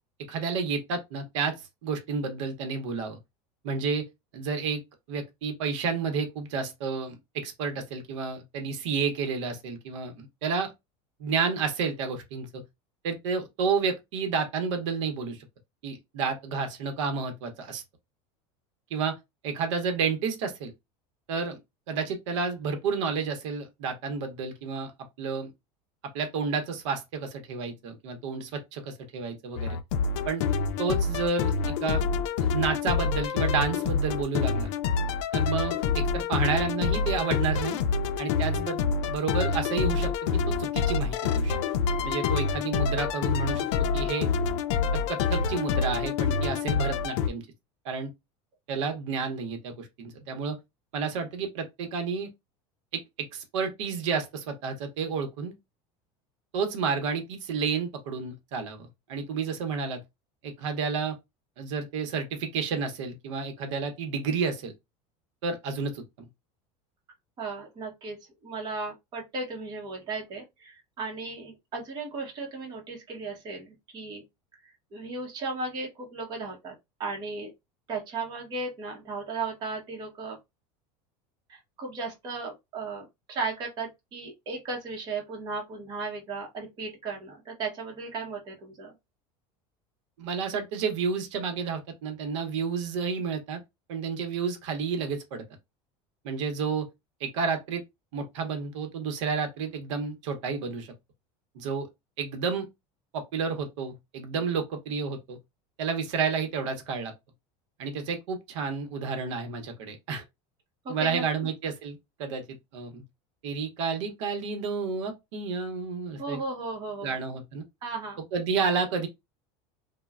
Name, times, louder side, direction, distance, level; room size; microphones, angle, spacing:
voice 1, 0.3-3.2 3.6-4.0 4.3-4.8 5.1-10.7 11.2-12.6 13.0-15.4 15.8-17.8 18.9-19.2 19.4-20.7 21.3-21.6 21.9-24.9 25.2-25.5 26.1-29.8 30.3-30.4 30.8-31.5 31.8-32.0 32.4-34.7 35.3-37.8 38.2-38.8 39.1-41.6 42.0-44.3 44.9-47.4 47.8-48.1 48.7-50.6 50.9-52.3 52.9-55.5 56.5-60.0 60.4-61.2 61.6-64.7 65.4-66.0 90.2-93.6 93.9-95.4 96.2-96.9 97.2-97.8 98.1-100.9 101.5-101.9 102.2-102.7 103.1-105.4 105.8-107.1 107.8-110.2 110.9-112.4 112.7-113.0 113.4-116.4 117.0-117.6 118.3-119.1, right 5 dB, 85° right, 0.8 m, -30 dB
sound 1, 29.6-47.3, left 5 dB, 70° left, 0.4 m, -27 dB
voice 2, 67.4-68.2 68.4-74.2 74.9-76.7 77.0-77.5 77.9-80.4 81.5-88.9 110.8-111.2 116.2-117.2 117.8-118.2, right 3 dB, 30° right, 0.9 m, -35 dB
3.1 x 2.1 x 2.3 m
cardioid pair, 165°, 15 cm